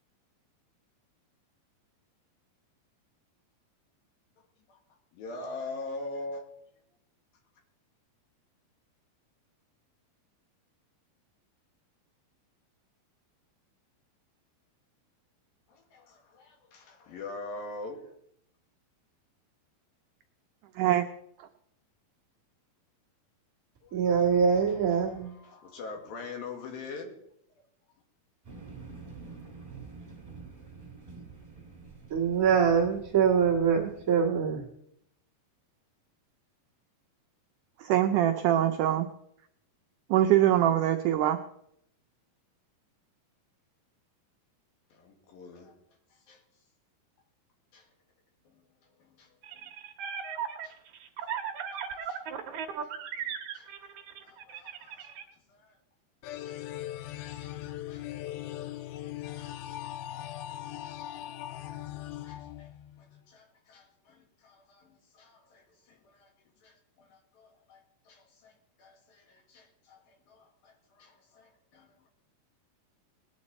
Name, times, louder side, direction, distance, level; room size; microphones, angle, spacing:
voice 1, 5.1-6.5 15.7-18.0 23.8-24.1 24.8-27.1 27.6-27.7 44.9-45.8 46.3-46.4 47.7-47.9 48.5-48.6 49.0-49.3 49.6-49.7 50.6-50.8 52.0-52.2 52.5-53.0 53.3-53.7 54.0-55.2 55.5-55.8 56.5-56.6 57.0-59.6 60.1-60.9 61.2-61.8 62.2-62.7 63.0-66.3 66.6-72.1, left 3 dB, 70° left, 3.7 m, -45 dB
voice 2, 20.8-21.1 37.8-39.1 40.1-41.4, right 12 dB, 85° right, 1.8 m, -23 dB
voice 3, 23.9-25.3 32.1-34.6, right 6 dB, 40° right, 1.2 m, -24 dB
sound 1, 28.4-34.1, right 4 dB, 15° right, 2.6 m, -48 dB
sound 2, 49.4-55.2, right 8 dB, 65° right, 2.1 m, -37 dB
sound 3, 56.2-63.2, left 13 dB, 90° left, 1.8 m, -40 dB
20.0 x 9.8 x 4.2 m
omnidirectional pair, 4.5 m